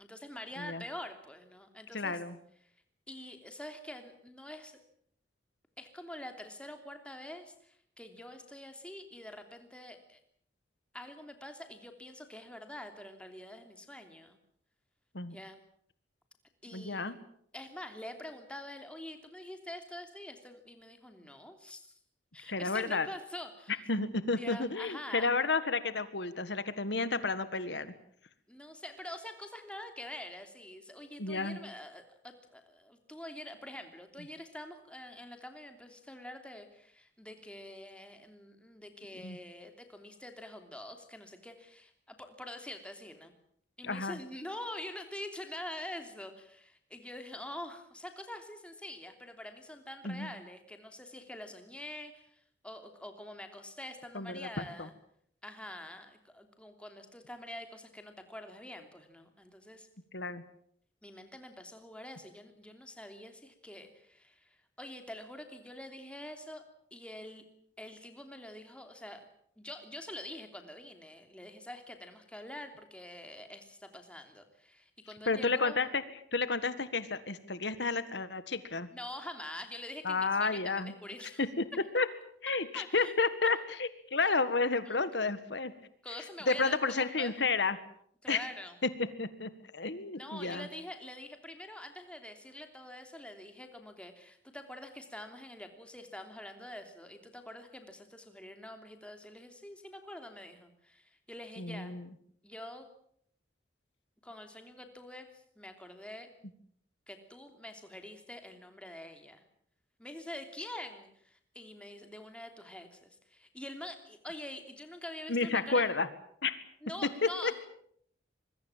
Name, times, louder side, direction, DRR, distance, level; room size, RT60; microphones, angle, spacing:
voice 1, 0.0-2.2 3.1-4.8 5.8-10.2 10.9-14.4 15.3-15.6 16.6-17.1 17.5-21.9 22.3-23.8 24.4-25.3 28.5-43.3 43.8-54.9 55.4-59.9 61.0-66.6 66.9-67.4 67.8-69.2 69.6-75.8 78.9-81.4 81.9-82.0 82.7-83.1 84.9-85.1 86.0-87.3 88.2-88.8 90.1-101.9 102.4-102.8 104.2-106.3 107.1-109.4 110.0-115.9 116.8-117.5, left 1 dB, 5° left, 6 dB, 3.0 m, -46 dB
voice 2, 1.9-2.3 15.1-15.4 16.7-17.1 22.5-23.1 23.9-27.9 31.2-31.6 39.2-39.4 43.8-44.2 50.0-50.3 54.1-54.6 60.1-60.4 75.3-76.0 76.3-78.9 80.0-80.9 81.4-81.6 81.9-82.1 82.4-85.7 86.5-87.8 88.3-88.4 88.8-88.9 89.2-90.7 101.6-102.1 115.3-116.1 116.4-116.6 117.4-117.5, left 3 dB, 75° left, 13 dB, 1.6 m, -31 dB
25.0 x 22.0 x 7.3 m, 0.66 s
head